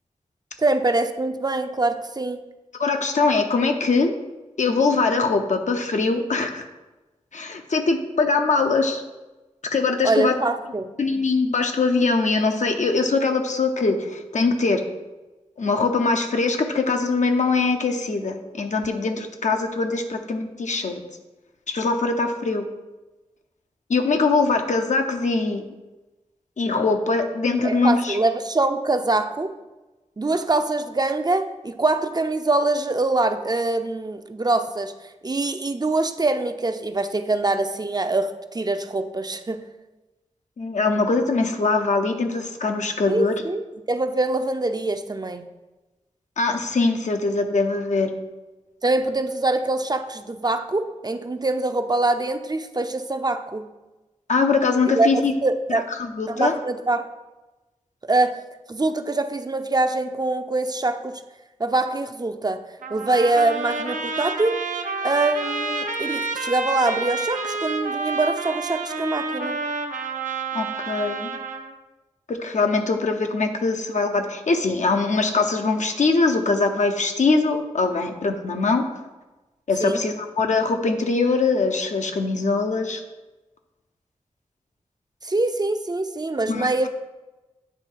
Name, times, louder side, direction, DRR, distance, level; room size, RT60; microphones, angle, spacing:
voice 1, 0.6-2.4 10.0-10.9 27.6-29.5 30.2-34.9 35.2-39.6 43.1-45.5 48.8-53.7 54.9-55.9 56.3-57.1 58.1-61.2 61.6-64.6 65.0-69.6 79.8-80.0 85.2-86.9, right 2 dB, 30° right, 8 dB, 0.5 m, -24 dB
voice 2, 2.8-4.1 4.6-6.6 7.3-9.0 9.7-10.3 11.0-14.8 15.6-21.0 21.7-22.6 23.9-25.7 26.6-28.2 40.6-43.3 46.4-48.1 54.3-55.3 55.7-56.5 70.5-71.3 72.3-78.9 79.7-83.0 86.5-86.7, left 3 dB, 70° left, 4 dB, 0.8 m, -22 dB
Trumpet, 62.8-71.7, right 4 dB, 85° right, 0.7 m, -29 dB
9.1 x 3.3 x 4.6 m, 1.1 s
cardioid pair, 45°, 13 cm